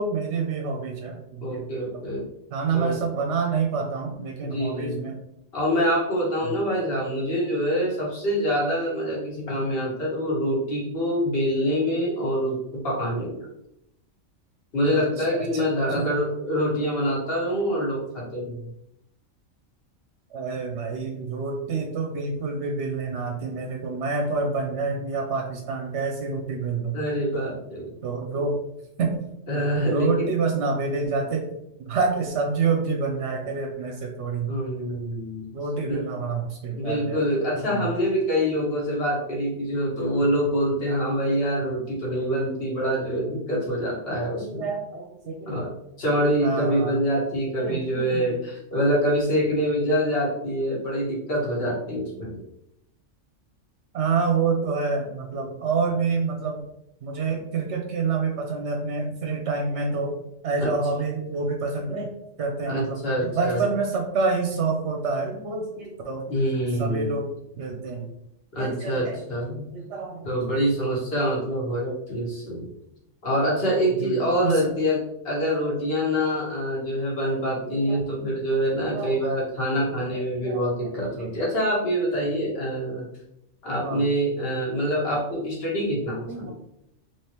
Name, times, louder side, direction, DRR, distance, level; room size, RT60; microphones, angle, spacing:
voice 1, 0.0-1.7 2.5-5.2 6.4-6.6 14.9-15.3 15.5-16.2 20.3-27.0 28.0-28.6 29.0-29.2 29.5-31.5 31.8-34.5 35.5-37.2 37.7-37.9 43.7-45.7 46.4-47.0 47.6-48.4 53.9-56.6 57.0-62.1 62.4-66.2 66.8-67.3 67.6-68.2 68.6-69.2 69.7-70.4 73.9-74.6 77.6-78.4 78.7-79.5 79.8-81.3 83.8-84.0 86.2-86.5, right 4 dB, 65° right, 2 dB, 0.8 m, -28 dB
voice 2, 1.4-2.3 2.7-2.9 4.4-5.0 5.5-13.5 14.7-18.6 26.9-27.9 28.3-28.4 29.5-30.3 34.5-35.5 35.9-36.0 36.8-44.7 45.5-45.7 46.0-52.4 60.6-60.7 62.7-63.6 66.3-67.1 68.5-69.7 70.2-72.6 73.2-83.1 83.6-86.5, equal, 50° left, -4 dB, 1.4 m, -25 dB
3.3 x 3.0 x 2.9 m, 0.80 s
omnidirectional pair, 1.3 m